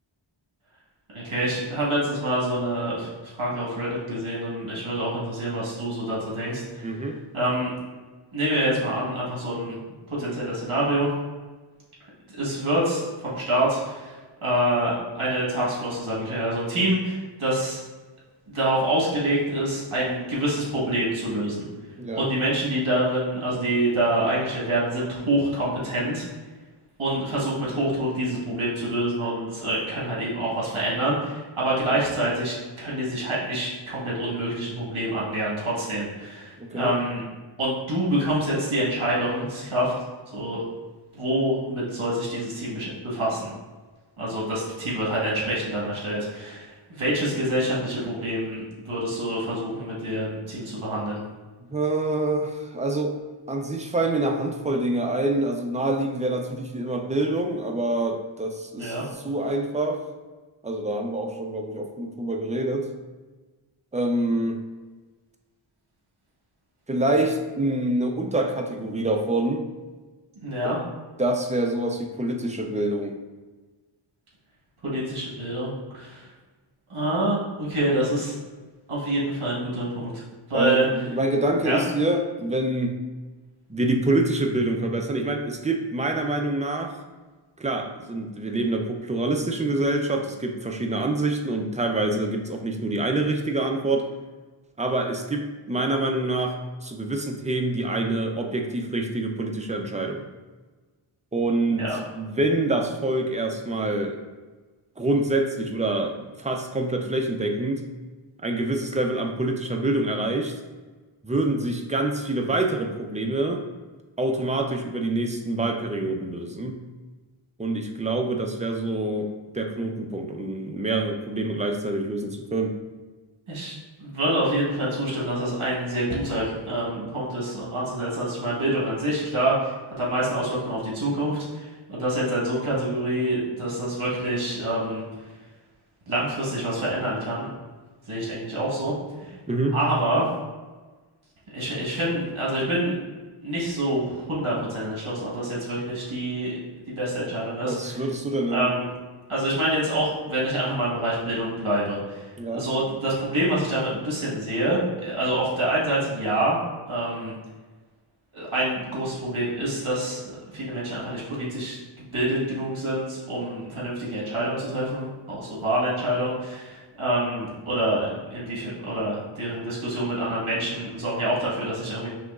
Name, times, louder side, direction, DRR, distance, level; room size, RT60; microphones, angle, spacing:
voice 1, 1.1-6.9 7.3-7.7 8.3-9.8 10.1-11.1 12.4-17.8 18.5-21.7 22.1-26.3 27.0-37.2 37.6-39.9 40.3-40.6 41.1-43.5 44.2-51.2 58.8-59.0 70.4-70.8 74.8-76.3 76.9-78.4 78.9-80.2 80.5-80.9 81.6-81.8 101.8-102.0 123.5-135.0 136.1-137.5 138.1-138.9 139.2-139.4 139.7-140.3 141.5-143.1 143.4-146.5 146.9-148.0 148.5-148.9 149.3-156.6 156.9-157.3 158.3-172.1, right 1 dB, 70° right, -6 dB, 1.3 m, -26 dB
voice 2, 6.8-7.2 22.0-22.3 36.6-36.9 51.7-53.2 53.5-58.9 59.2-60.0 60.6-62.9 63.9-64.6 66.9-69.7 70.6-70.7 71.2-73.2 80.5-82.9 83.7-87.0 87.6-94.1 94.8-100.2 101.3-101.8 102.1-104.2 105.0-107.9 108.4-110.5 111.2-113.6 114.2-116.8 117.6-119.3 119.5-122.8 139.5-139.8 147.6-148.7 152.4-152.7, right 2 dB, 15° right, 3 dB, 0.5 m, -26 dB
6.0 x 2.9 x 2.4 m, 1.3 s
wide cardioid pair, 55°, 49 cm